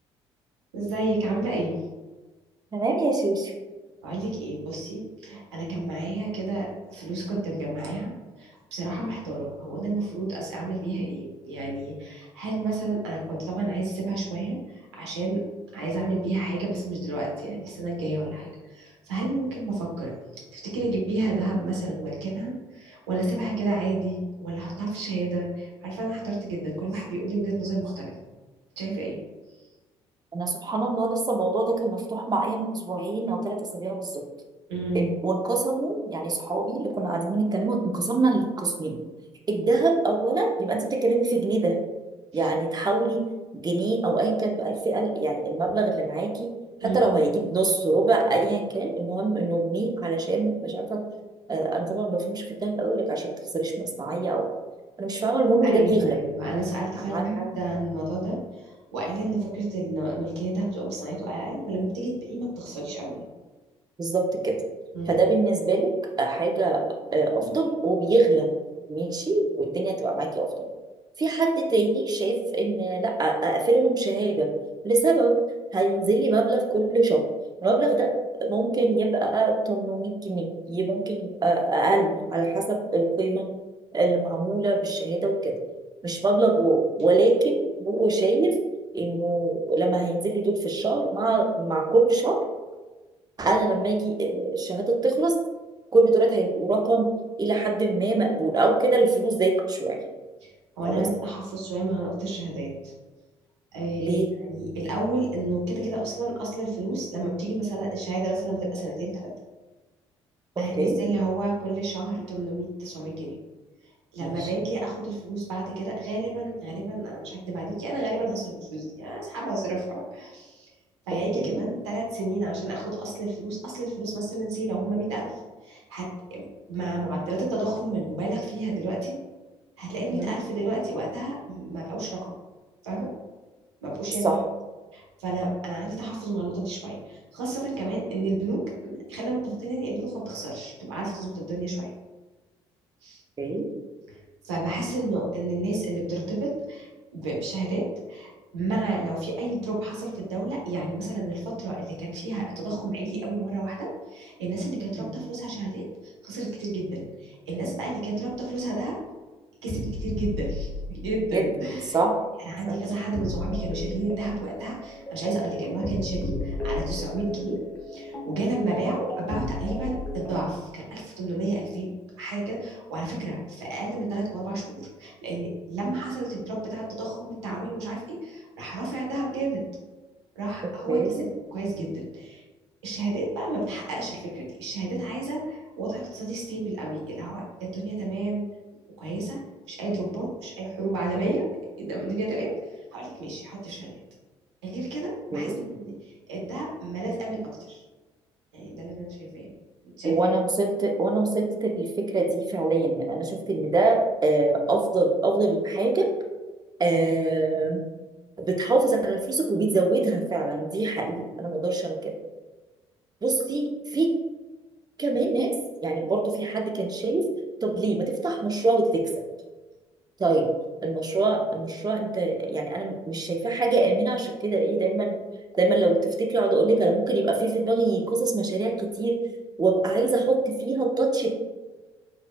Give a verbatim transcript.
ازيك عاملة ايه؟ تمام يا سوسو. بقولك ايه، بصي. انا كان معايا كده فلوس كنت مجمعاها. بصراحة محتارة، هو انا المفروض أس اعمل بيها ايه يعني؟ هل مثلا انا كنت طبعا عايزة اسيبها شوية عشان عايزة اعمل بيها حاجة، بس مش دلوقتي، يعني السنة الجاية ولا حاجة. فهل ممكن بفكر، تفتكري اجيب بيها ذهب مثلا واركنها، ولا اسيبها كده عادي، ولا احطها في شهادة؟ عارفة، انا احترت جدا، كل واحد بيقول لي وجهة نظر مختلفة. شايفة ايه؟ انا سبحان الله لسه الموضوع ده كان مفتوح معايا من اسبوعين او ثلاث اسابيع بالظبط. امم. إيه، وانقسموا يعني صحابي اللي كنا قاعدين بنتكلموا انقسمنا لقسمين. الذهب اولا يبقى انت بتتكلمي في جنيه ده، يعني تحولي جنيه او ايا كان بقى الفئه، يعني المبلغ اللي معاكي حتى لو هيجيب نص ربع ايا كان، المهم انه جنيه علشان مش عارفه. آه، انا طبعا ما بفهمش في الذهب قوي لك عشان ما تخسريش مصنعيه، او انا مش فاهمه المهم ده ايوه بيفرق ايوه، انا سالت فعلا عن. حد عن الموضوع ده، وقال لي ان فكره ان ان الجنيه ده بتبقى مصنعيته اقل، ولما بتيجي تبيعيه ما بتخسريش قوي. بالظبط كده. مم. فده بالنسبة لك حاجة آه، أفضل وبيغلى، ماشي، والدنيا تبقى معاكي أفضل. في حد تاني شايف إن لأ، أقفلهم شهادة لسبب هينزل لي مبلغ كل شهر. المبلغ ده ممكن يبقى ثمانمائة جنيه، ممكن يبقى أقل على حسب القيمة اللي معمولة بالشهادة وكده، مش مبلغ واو. ولكن هو شايف إنه لما هينزل لي دول في الشهر مع مع كل شهر، انا لما اجي الشهاده تخلص كل دولت هيبقوا رقم الى حد ما مقبول، او كده الفلوس ضايقت شويه. هو انا عندي خلاص. تحفظ شويه مع نقطه الشهادات. آه ليه؟ يعني الاول انه كده كده اصلا اصل الفلوس لما بتيجي مثلا الشهاده مثلا بتبقى سنتين ثلاثه، اوكي. هينزل لي هو كل شهر تمنمية تسعمية جنيه. لما ماشي. باجي اخد الفلوس بعد كده، غالبا غالبا انا مش هكدب عليكي، انا غالبا هصرف الفلوس دي، يعني اسحبها اصرفها. فهيجي اوكي. كمان ثلاث سنين عشان اخد اصل الفلوس. اصل الفلوس مثلا سي لو هم مية ألف، هت... مع معدلات التضخم المبالغ فيها دلوقتي، هتلاقي ال مم. مية ألف دلوقتي وقتها ما بقوش رقم. فاهمة؟ ما بقوش يعني رقم. صح. فأنا أنا عندي تحفظ من النقطة دي شوية، خاصة كمان إن البنوك، خلينا متفقين إن البنوك ما بتخسرش، بتبقى عارفة تظبط الدنيا شوية. اوكي. فبحس إنه إن الناس اللي بترتبط ب- بشهادات، مع لو في اي دروب حصل في الدوله، يعني مثلا الفتره اللي كان فيها التضخم عالي قوي مره واحده، الناس اللي كانت مم. رابطه فلوسها شهادات خسرت كتير جدا. الناس بقى اللي كانت رابطه فلوسها ذهب كسبت كتير جدا جدا. جدا صح. انا عندي صح. كذا حد من صحابي كانوا شاريين الذهب وقتها، انا مش عايزه اقول لك ان هو كان شاريه على تسعمية جنيه، وجا لما باعوا باعوا تقريبا الضعف، كان ألف وتمنمية ألفين حاجه كده. وعلى فكره في اقل من ثلاث واربع شهور، لان لما حصلت الدروب بتاع التضخم والتعويم ومش عارف ايه، راح رافع الذهب جامد، راح هو اوكي. كسب كويس جدا. الشهادات بقى ما بتحققش الفكره دي، الشهادات عايزه وضع اقتصادي ستيبل قوي، اللي هو الدنيا تمام وكويسه، مش اي دروبات، مش اي حروب عالميه، الدنيا تمام، هقول لك ماشي حطي في شهادات. غير كده بحس اوكي. ان الذهب ملاذ امن اكتر، يعني ده اللي انا شايفاه. انت شايفه ايه؟ وانا وصلت وانا وصلت للفكره دي فعليا، يعني انا شفت ان ده آه، افضل افضل حاجه. آه، بتحافظ على فلوسك وبتزودها فعلا، دي حقيقه انا ما اقدرش انكر. بصي، في كمان ناس يعني برضه في حد كان شايف طب ليه ما تفتح مشروع وتكسب. طيب، المشروع المشروع انت يعني انا مش شايفاه حاجه امنه، عشان كده ايه دايما دايما لو تفتكري اقعد اقول لك انا ممكن يبقى في في دماغي قصص مشاريع كتير وابقى عايزه احط فيها التاتش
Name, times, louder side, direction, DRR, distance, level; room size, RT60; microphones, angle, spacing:
voice 1, 0.7-1.8 4.0-8.1 8.4-15.4 15.7-20.1 20.5-28.1 28.8-29.2 29.6-29.7 34.7-35.0 42.3-42.5 46.8-47.1 55.6-63.2 64.9-65.2 100.4-102.9 103.7-109.3 110.6-113.3 114.1-120.7 121.1-129.2 129.8-132.3 132.8-133.1 133.8-134.4 134.9-141.9 143.0-143.2 144.1-144.2 144.4-158.9 159.6-162.0 162.4-167.6 167.9-171.9 172.2-179.6 180.3-182.4 182.8-188.5 189.0-189.4 189.7-191.5 191.8-192.5 192.9-194.0 194.6-197.4 197.7-197.8 198.5-199.5 199.8-200.1, right 2 dB, 80° right, -2 dB, 1.1 m, -31 dB
voice 2, 2.7-3.5 30.3-34.1 34.9-39.0 39.5-41.8 42.3-43.2 43.6-46.5 46.8-51.0 51.5-54.5 55.0-56.2 57.1-57.4 64.0-64.5 65.1-65.9 66.2-68.5 68.9-70.5 71.2-74.5 74.8-75.4 75.7-77.2 77.6-78.1 78.4-83.4 83.9-85.5 86.0-88.5 88.9-92.4 93.4-95.3 95.9-97.1 97.4-100.0 100.9-101.0 104.0-104.3 110.6-111.0 114.2-114.5 121.4-121.6 130.1-130.4 134.2-134.3 143.4-143.7 155.0-155.1 161.3-161.4 161.9-162.1 162.7-162.8 180.9-181.3 195.3-195.6 200.0-206.1 206.8-207.8 208.4-212.1 213.2-214.1 215.0-215.5 215.8-217.2 217.6-219.0 220.2-220.4 220.8-225.2 225.5-229.1 229.6-231.3, right 3 dB, 25° right, 1 dB, 0.9 m, -24 dB
sound 1, 159.7-161.5 163.1-170.4, left 2 dB, 15° left, 1.3 m, -33 dB
5.5 x 4.0 x 2.2 m, 1.2 s
figure-of-eight pair, 50°, 14 cm